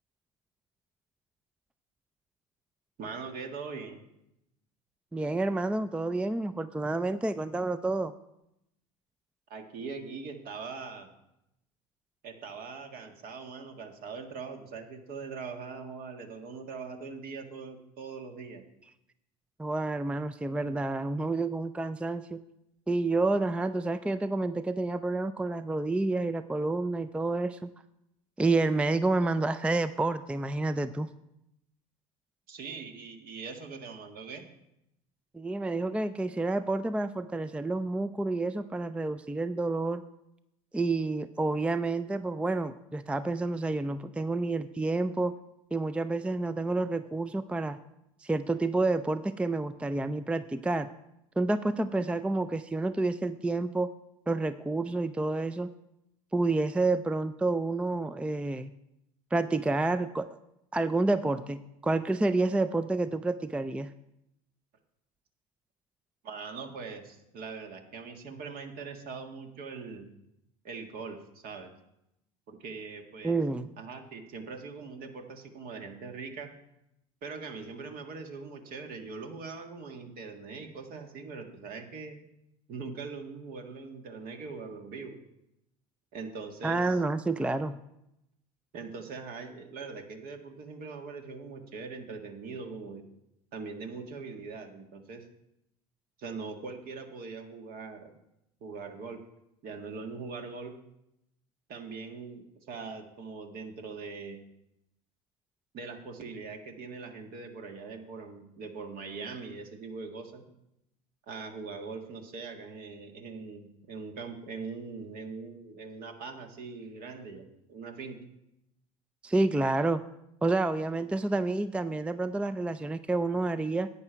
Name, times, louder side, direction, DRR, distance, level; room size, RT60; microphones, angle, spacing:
voice 1, 3.0-4.0 9.5-11.1 12.2-18.6 32.5-34.4 66.2-70.1 70.6-71.7 72.5-73.4 73.8-76.5 77.2-82.2 82.7-85.2 86.1-87.0 88.7-93.0 93.5-95.2 96.2-98.1 98.6-99.2 99.6-100.7 101.7-104.4 105.7-110.4 111.3-118.2, right 4 dB, 55° right, 5 dB, 1.8 m, -41 dB
voice 2, 5.1-8.1 19.6-22.4 22.9-27.7 28.4-31.1 35.3-40.0 40.7-45.3 45.7-47.8 48.2-50.9 51.4-53.9 54.3-55.7 56.3-58.7 59.3-60.3 60.7-63.9 73.2-73.7 86.6-87.8 119.2-120.0 120.4-123.9, right 2 dB, 5° right, 13 dB, 0.4 m, -29 dB
11.0 x 8.8 x 4.5 m, 0.83 s
hypercardioid pair, 80°, 18 cm